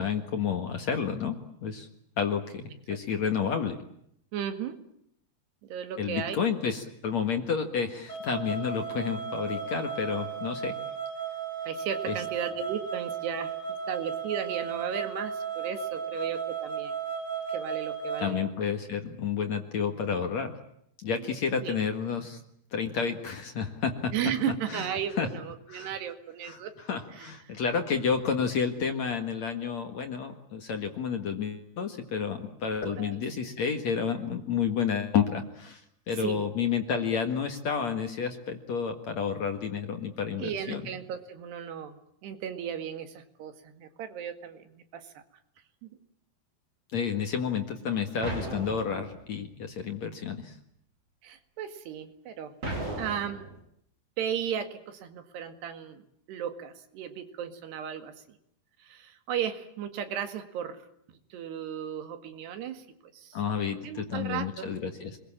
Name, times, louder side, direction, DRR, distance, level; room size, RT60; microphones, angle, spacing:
voice 1, 0.0-1.4 1.6-1.9 2.2-3.8 6.0-10.7 12.1-12.2 18.2-20.5 21.0-22.4 22.7-24.1 24.7-24.9 25.2-25.3 25.7-25.9 26.4-26.6 26.9-40.8 46.9-50.6 63.3-65.2, left 6 dB, 50° left, 6 dB, 2.4 m, -30 dB
voice 2, 4.3-4.8 5.6-6.4 11.7-13.6 13.9-17.0 17.5-18.4 21.2-21.3 21.6-21.8 24.1-26.7 27.1-27.6 32.8-33.2 36.1-36.5 40.4-45.1 45.8-45.9 51.2-52.6 53.0-53.4 54.2-58.1 58.8-60.8 61.3-62.9 63.1-63.4 63.6-64.7, right 9 dB, 75° right, 8 dB, 4.1 m, -35 dB
sound 1, 8.1-18.3, right 6 dB, 15° left, 4.8 m, -35 dB
sound 2, 48.2-49.4 52.6-53.6, right 2 dB, 35° right, 8.1 m, -36 dB
27.5 x 22.0 x 8.8 m, 0.73 s
omnidirectional pair, 4.8 m